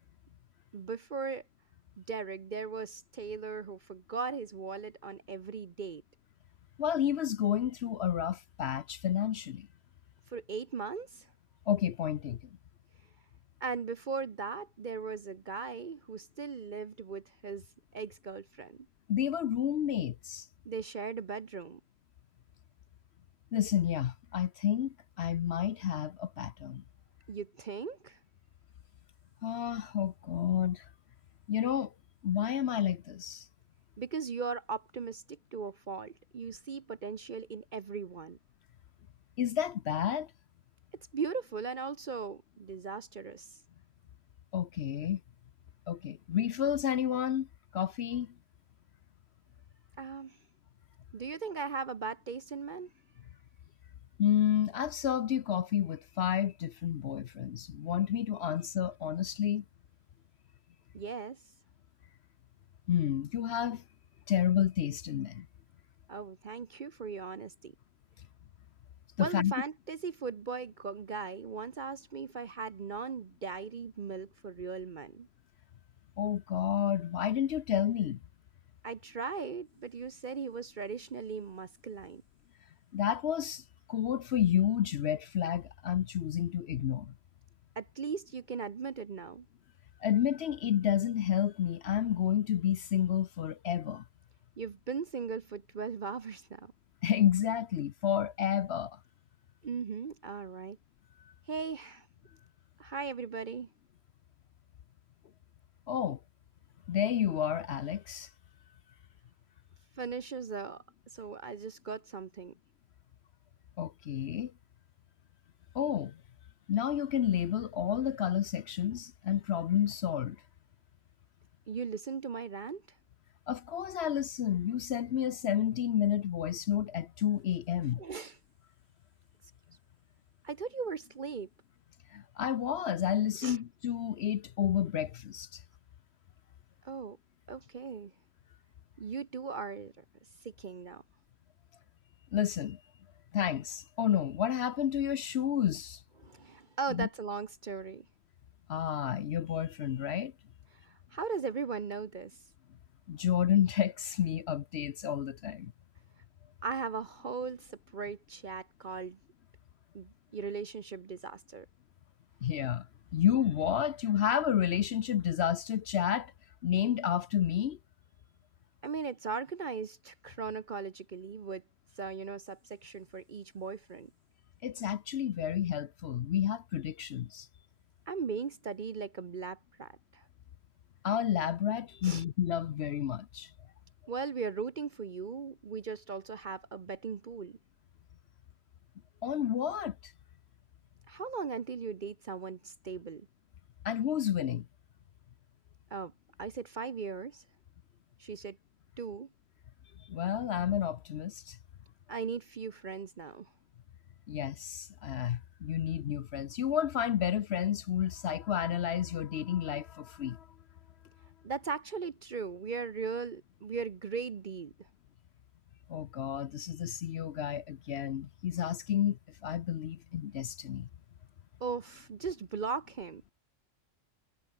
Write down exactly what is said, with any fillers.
Before Derek, there was Taylor who forgot his wallet on every date. Well, he was going through a rough patch financially. For eight months? Okay, point taken. And before that, there was a guy who still lived with his ex girlfriend. They were roommates. They shared a bedroom. Listen, yeah, I think I might have a pattern. You think? Ah, oh God. You know, why am I like this? Because you're optimistic to a fault. You see potential in everyone. Is that bad? It's beautiful and also disastrous. Okay, okay. Refills, anyone? Coffee? Um, do you think I have a bad taste in men? Hmm, I've served you coffee with five different boyfriends. Want me to answer honestly? Yes. Hmm, you have terrible taste in men. Oh, thank you for your honesty. The Well, the fantasy. fantasy football gu- guy once asked me if I had non dairy milk for real men. Oh God, why didn't you tell me? I tried, but you said he was traditionally masculine. That was code for huge red flag I'm choosing to ignore. At least you can admit it now. Admitting it doesn't help me. I'm going to be single forever. You've been single for twelve hours now. Exactly, forever. Mm-hmm. All right. Hey, hi everybody. Oh, there you are, Alex. Finishes uh so I just got something. Okay. Oh, now you can label all the color sections and problem solved. You listen to my rant? Of course, I listen. You sent me a seventeen minute voice note at two a m. Excuse me. I thought you were asleep. I was. I listened to it over breakfast. Oh, okay. You two are sicking now. Listen, thanks. Oh no, what happened to your shoes? Oh, that's a long story. Ah, your boyfriend, right? How does everyone know this? Jordan texts me updates all the time. I have a whole separate chat called relationship disaster. Yeah. You what? You have a relationship disaster chat named after me? I mean, it's organized chronologically with, uh, you know, subsection for each boyfriend. It's actually very helpful. We have predictions. I'm being studied like a lab rat. Our lab rat we love very much. Well, we are rooting for you. We just also have a betting pool. On what? How long until you date someone stable? And who's winning? Oh, I said five years. She said two. Well, I'm an optimist. I need few friends now. Yes, uh, you need new friends. You won't find better friends who'll psychoanalyze your dating life for free. That's actually true. We are real. We are great deal. Oh god, this is the C E O guy again. He's asking if I believe in destiny. Oof, just block him.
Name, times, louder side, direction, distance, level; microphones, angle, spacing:
voice 1, 0.7-1.4 2.0-6.0 10.3-11.3 13.6-17.6 17.9-18.9 20.6-21.8 27.3-28.2 34.0-38.4 41.1-43.6 50.0-50.4 51.1-52.9 60.9-61.4 66.1-67.7 69.2-75.3 78.8-82.2 87.8-89.5 94.6-96.7 99.6-100.8 101.5-102.1 102.8-103.7 110.0-110.8 111.1-112.5 121.7-122.8 128.0-128.4 130.4-131.5 133.4-133.6 136.8-137.2 137.5-138.1 139.0-140.0 140.4-141.0 146.2-148.1 150.8-152.4 156.6-159.2 159.9-161.7 168.8-171.6 172.0-174.1 178.1-180.3 182.0-182.2 184.1-187.6 191.1-193.3 195.9-196.1 196.4-197.4 198.2-198.6 199.0-199.3 202.1-203.5 211.4-214.9 221.6-223.2, right 5 dB, 45° right, 0.8 m, -38 dB
voice 2, 6.8-9.7 11.7-12.4 19.1-20.5 23.5-26.8 29.4-30.8 31.5-31.9 32.2-33.5 39.4-40.3 44.5-45.2 45.9-47.5 47.7-48.3 54.2-59.6 62.9-63.8 64.3-65.5 69.2-69.5 76.2-78.2 82.9-83.6 83.9-87.1 90.0-94.0 97.0-99.0 105.9-106.2 106.9-108.3 113.8-114.5 115.7-116.2 116.7-120.4 123.5-128.0 132.1-135.6 142.3-142.8 143.3-146.0 146.9-147.1 148.7-150.3 153.1-155.7 162.4-162.9 163.1-166.3 166.6-167.8 174.6-177.5 181.0-183.5 189.2-190.1 193.8-194.7 200.1-201.6 204.3-210.5 215.9-220.9, left 10 dB, 60° left, 0.8 m, -30 dB
omnidirectional pair, 1.3 m